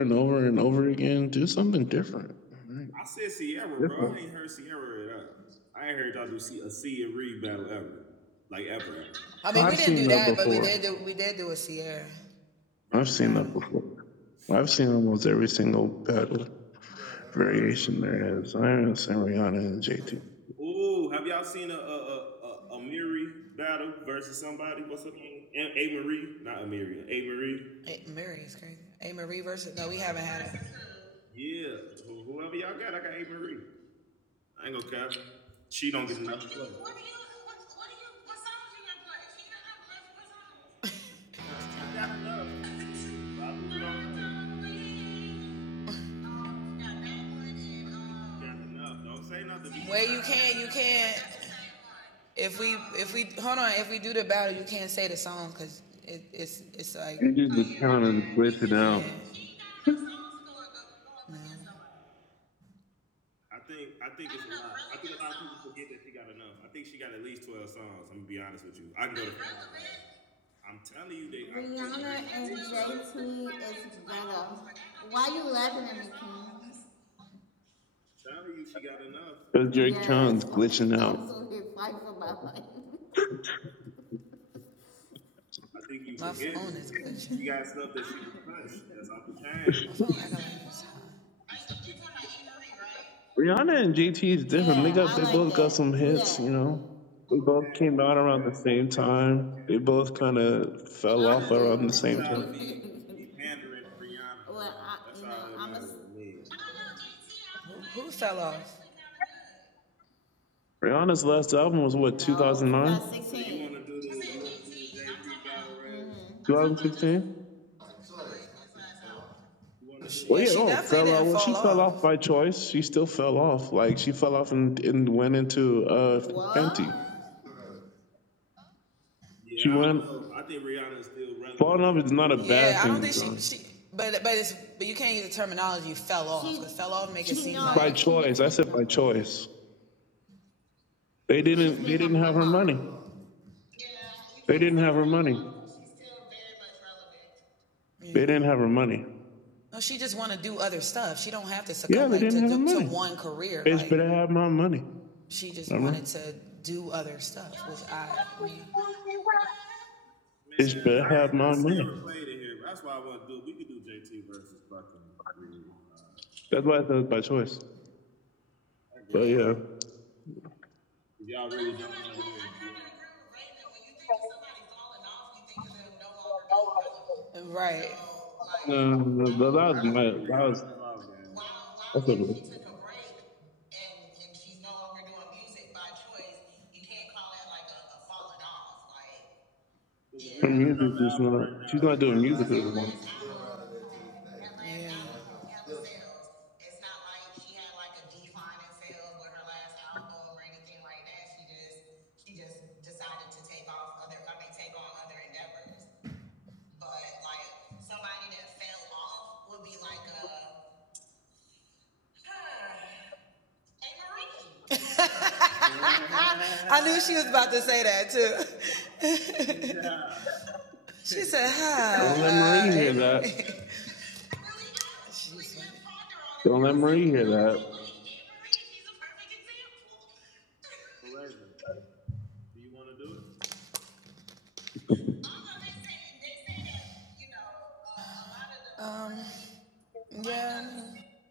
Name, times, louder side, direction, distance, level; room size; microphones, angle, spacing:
voice 1, 0.0-2.3 2.6-2.9 3.8-4.1 9.5-10.7 12.9-14.0 14.5-16.5 16.8-20.2 57.2-59.0 59.9-60.0 79.5-81.2 82.2-82.3 83.1-83.6 89.7-90.1 93.4-96.8 97.3-102.5 110.8-113.0 116.5-117.2 120.3-124.0 124.2-126.2 126.6-126.9 129.6-130.0 131.6-133.5 137.3-137.4 137.8-139.5 141.3-142.8 144.5-145.4 148.1-149.1 151.9-152.9 153.7-154.8 155.7-156.0 158.1-158.5 158.7-159.5 160.6-161.8 166.5-167.6 169.1-169.6 170.3-170.4 174.1-174.3 176.2-176.8 177.1-177.2 178.7-180.6 182.1-182.3 190.4-192.9 220.3-220.4 221.9-223.2 226.4-227.6 231.6-231.8 234.9-235.1 239.9-240.0, left 4 dB, 45° left, 0.4 m, -24 dB
voice 2, 2.9-5.4 5.7-8.0 8.5-9.1 12.9-13.5 14.4-14.5 20.6-27.7 31.3-33.7 34.6-35.3 35.7-36.7 40.5-40.9 41.4-42.6 43.4-44.3 45.8-45.9 47.8-50.5 55.6-56.1 56.4-57.2 61.7-62.3 63.5-69.9 70.6-73.0 78.2-79.4 85.7-87.1 87.4-89.8 91.5-91.6 93.4-93.5 97.4-97.8 98.1-99.7 101.2-102.9 103.2-106.5 113.3-116.3 119.8-121.4 129.4-133.2 160.5-166.2 168.9-169.3 171.2-172.9 179.7-181.4 190.1-192.9 215.7-217.7 219.5-220.3 221.1-221.7 231.0-231.5 232.5-233.2, right 3 dB, 35° right, 0.9 m, -39 dB
voice 3, 8.8-9.8 10.3-11.1 29.8-31.1 36.1-40.7 42.6-45.6 46.2-48.7 49.6-52.2 52.5-53.4 57.5-62.0 64.2-65.7 69.1-70.0 71.8-76.8 77.7-77.8 78.2-78.3 88.0-88.3 90.1-91.1 91.5-93.4 106.6-109.7 114.2-115.7 116.4-117.1 118.2-119.4 143.7-147.3 148.8-148.9 157.4-159.9 166.2-166.4 171.5-177.5 177.8-178.8 179.3-179.9 181.2-183.1 183.4-189.2 190.2-190.6 192.4-196.2 196.6-201.7 202.3-205.8 206.7-207.5 207.8-210.6 211.3-211.8 212.1-213.2 213.8-214.6 215.1-216.0 219.2-219.3 221.0-221.1 221.4-221.6 221.9-222.2 222.9-223.6 223.9-231.4 234.9-236.8 237.2-239.5 240.2-241.0, right 2 dB, 75° right, 4.0 m, -45 dB
voice 4, 9.4-12.3 13.2-13.6 16.9-17.7 20.0-20.2 27.9-30.5 40.8-42.0 45.9-46.1 49.8-51.6 52.4-57.2 58.8-59.2 61.3-61.6 86.2-87.3 90.0-90.5 106.3-106.5 107.7-108.6 118.2-118.3 119.0-119.1 120.0-121.9 123.9-124.0 127.5-127.9 132.4-136.5 136.8-137.9 142.0-142.4 143.5-143.6 148.0-148.2 149.7-153.9 155.3-157.5 157.9-158.5 169.1-169.4 175.6-175.8 177.3-177.9 191.8-192.7 193.2-195.2 195.7-195.9 206.0-206.6 214.7-219.8 221.0-223.3 223.7-223.9 225.1-225.4 232.1-232.3 233.0-234.8 238.0-238.2 238.8-239.5 240.1-240.9, right 3 dB, 20° right, 0.5 m, -31 dB
sound 1, 41.4-51.1, right 1 dB, 60° right, 0.6 m, -40 dB
voice 5, 71.4-74.7 75.0-76.7 79.7-83.0 84.8-85.0 86.2-87.4 88.6-89.0 89.3-89.5 90.3-90.4 94.5-96.5 101.1-103.3 104.5-105.8 112.0-113.7 115.8-116.4 126.1-127.3 127.7-127.8 136.3-136.6 137.2-139.1 141.6-142.8, left 4 dB, 65° left, 1.2 m, -35 dB
19.5 x 13.5 x 5.2 m
head